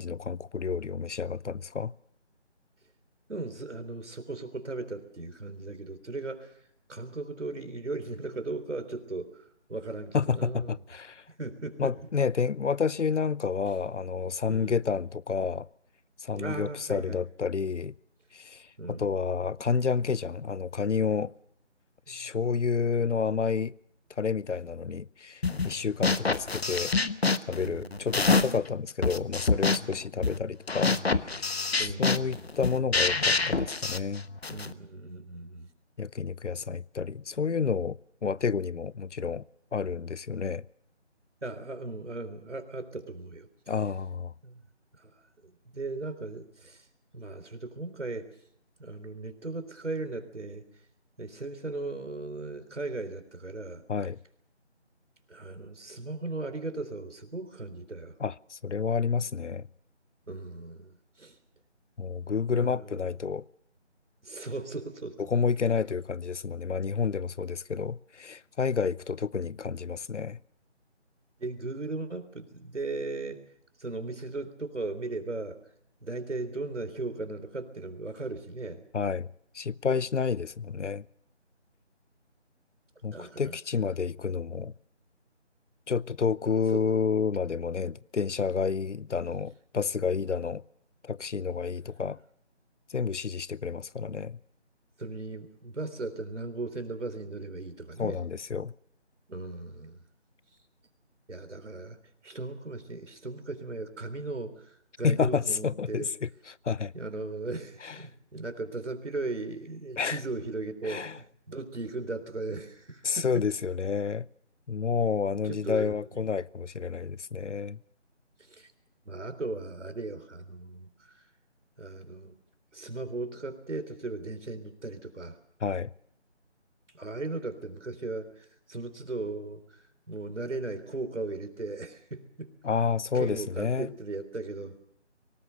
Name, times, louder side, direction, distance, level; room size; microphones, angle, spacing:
voice 1, 0.0-1.9 10.1-11.2 11.8-15.7 16.2-17.9 18.3-21.3 22.1-23.7 24.2-26.9 27.5-34.2 36.0-39.4 39.7-40.6 43.7-44.3 53.9-54.2 58.2-59.7 62.0-63.4 65.2-70.4 78.9-79.3 79.5-81.1 83.0-84.7 85.9-90.6 91.0-92.2 92.9-94.4 98.0-98.7 105.0-106.9 107.8-108.0 110.0-110.2 110.8-111.2 113.0-114.3 114.7-117.8 125.6-125.9 132.6-133.9, left 6 dB, 80° left, 0.8 m, -30 dB
voice 2, 3.3-6.5 6.9-9.4 9.7-10.8 11.4-12.0 14.5-14.8 16.3-17.2 18.8-19.0 22.1-22.3 27.6-27.9 31.8-32.5 34.5-35.7 41.4-43.7 44.4-44.6 45.0-45.1 45.4-46.9 47.1-48.3 48.8-50.7 51.2-53.8 55.3-58.1 60.3-61.4 62.5-63.1 64.2-65.2 71.4-73.4 73.8-75.6 76.0-78.8 83.1-83.6 86.7-86.9 95.0-98.2 99.3-100.0 101.3-102.0 102.2-106.1 106.9-113.5 115.4-115.9 118.4-118.7 119.1-121.2 121.8-122.4 122.7-125.4 127.0-132.5 133.1-134.8, right 3 dB, 80° right, 3.7 m, -37 dB
sound 1, 25.4-25.7 26.0-28.7 29.0-34.7, left 4 dB, 60° left, 1.1 m, -27 dB
24.5 x 18.5 x 6.8 m
figure-of-eight pair, 175°, 35 cm